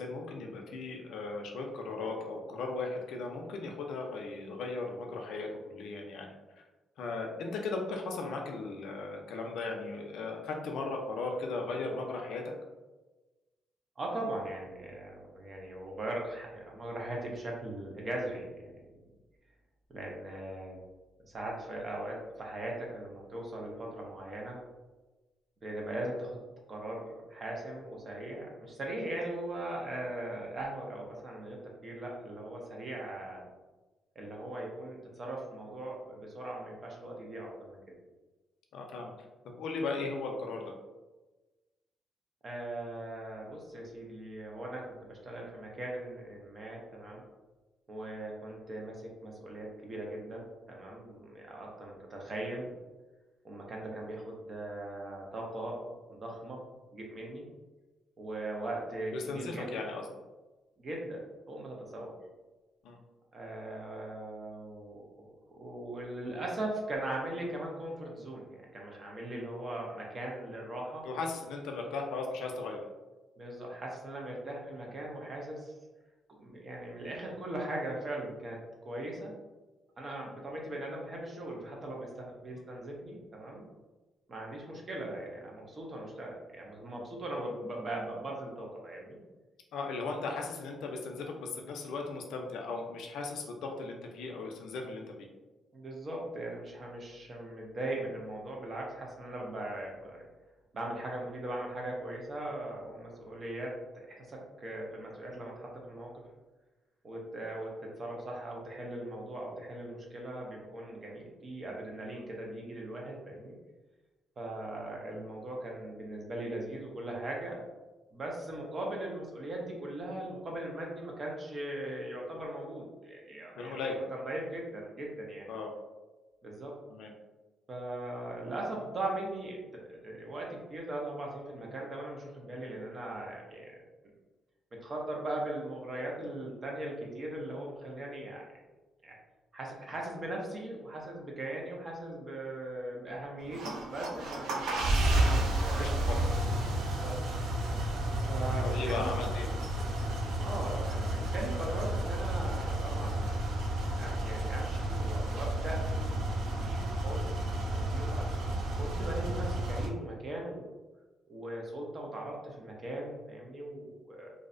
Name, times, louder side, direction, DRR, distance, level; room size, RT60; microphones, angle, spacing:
voice 1, 0.0-6.3 7.0-12.4 38.7-39.1 39.4-40.7 59.1-60.0 62.0-62.1 62.8-63.0 71.0-72.8 89.7-95.3 112.1-112.2 123.6-124.0 125.5-125.7 126.9-127.1 145.7-146.2 146.5-146.7 148.1-148.2 148.6-149.5, left 3 dB, 90° left, 2 dB, 0.4 m, -37 dB
voice 2, 14.0-18.8 19.9-20.8 21.2-24.6 25.6-26.4 26.7-33.5 34.2-37.8 42.4-47.2 47.9-52.7 53.4-56.6 56.9-57.4 58.2-59.8 60.8-61.2 61.5-62.2 63.3-71.0 73.4-75.7 76.4-78.6 78.8-79.3 80.0-83.6 84.3-89.2 95.7-100.2 100.7-106.1 107.0-113.6 114.4-117.6 118.1-123.8 124.1-125.5 126.4-126.7 127.7-133.8 134.7-138.4 139.0-139.1 139.5-146.5 146.8-147.2 148.2-149.1 150.4-153.3 153.7-158.3 158.8-160.7 161.3-164.3, right 1 dB, 30° right, -1 dB, 0.5 m, -39 dB
sound 1, 143.4-159.9, right 1 dB, 90° right, 0.4 m, -31 dB
2.5 x 2.1 x 2.5 m, 1.2 s
cardioid pair, 155°, 0 cm